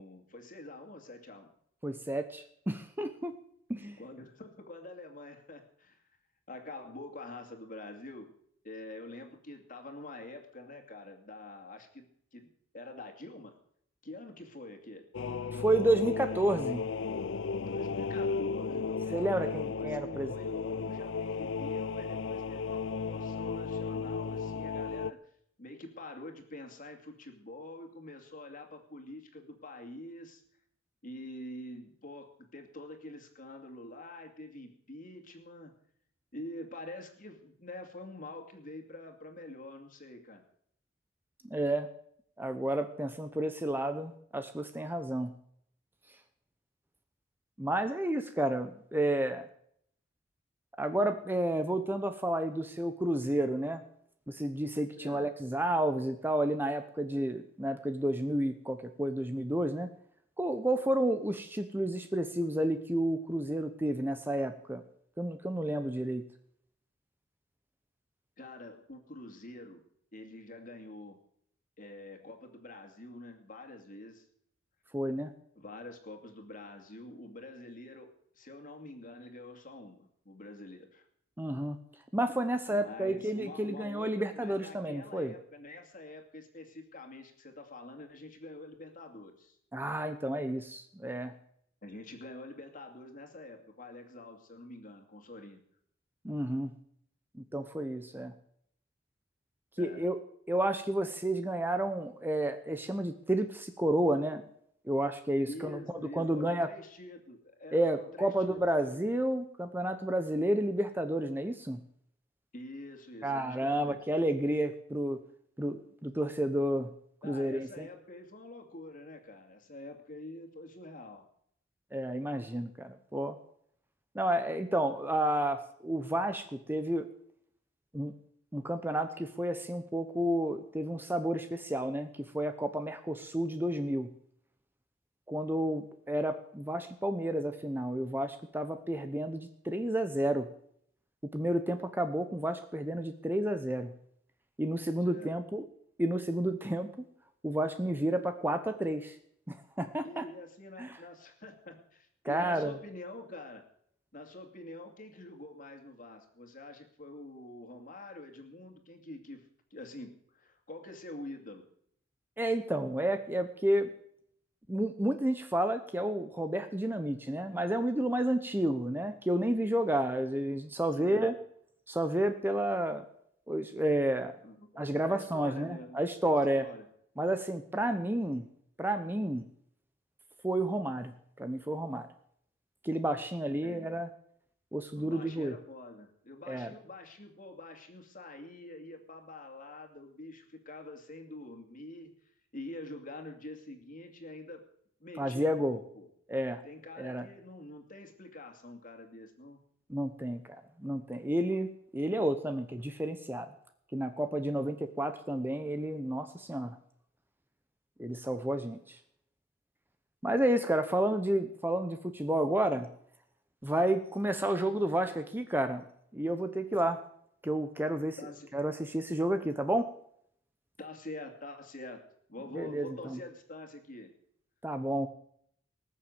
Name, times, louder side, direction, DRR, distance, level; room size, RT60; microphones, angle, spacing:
voice 1, 0.0-1.5 4.0-6.0 6.5-8.3 8.6-13.5 14.0-15.1 17.6-25.3 25.6-30.4 31.0-35.7 36.3-40.4 55.0-55.2 68.4-69.8 70.1-71.2 71.8-74.2 75.6-81.1 82.7-89.6 91.8-95.6 99.8-100.1 105.5-109.0 112.5-114.0 117.2-121.3 145.0-145.3 150.0-153.6 154.1-161.7 171.0-171.3 174.4-176.8 183.6-183.9 185.0-192.1 192.5-194.6 195.0-196.1 196.6-199.6 218.2-218.5 220.8-222.0 222.3-224.1, left 2 dB, 45° left, 4 dB, 2.6 m, -46 dB
voice 2, 1.8-3.3 3.7-4.0 15.5-16.8 19.1-20.3 41.4-41.9 42.4-45.3 47.6-49.5 50.8-53.8 54.3-59.9 60.4-64.8 65.2-66.2 74.9-75.3 81.4-81.8 82.1-85.3 89.7-91.3 96.2-96.7 97.3-98.3 99.8-100.2 100.5-104.4 104.8-105.8 106.1-106.7 107.7-111.8 113.2-115.2 115.6-116.9 117.2-117.9 121.9-123.4 124.1-127.1 127.9-128.1 128.5-134.1 135.3-140.5 141.3-143.9 144.6-145.7 146.0-146.9 147.4-149.2 149.5-150.3 150.8-150.9 152.2-152.8 162.4-163.9 164.7-171.3 171.9-173.0 173.5-174.3 174.8-176.7 177.2-178.5 178.8-179.5 180.4-181.1 181.4-182.1 182.8-184.1 184.7-185.5 186.5-186.7 195.2-195.8 196.3-196.6 197.0-197.3 199.9-203.5 203.9-206.8 208.0-209.0 210.2-212.9 213.6-215.8 216.1-217.0 217.4-218.2 218.5-219.9 222.5-223.2 224.6-225.1, right 1 dB, 10° right, 9 dB, 0.9 m, -31 dB
sound 1, 15.1-25.1, left 5 dB, 85° left, 0.5 m, -34 dB
19.5 x 7.3 x 7.9 m, 0.66 s
head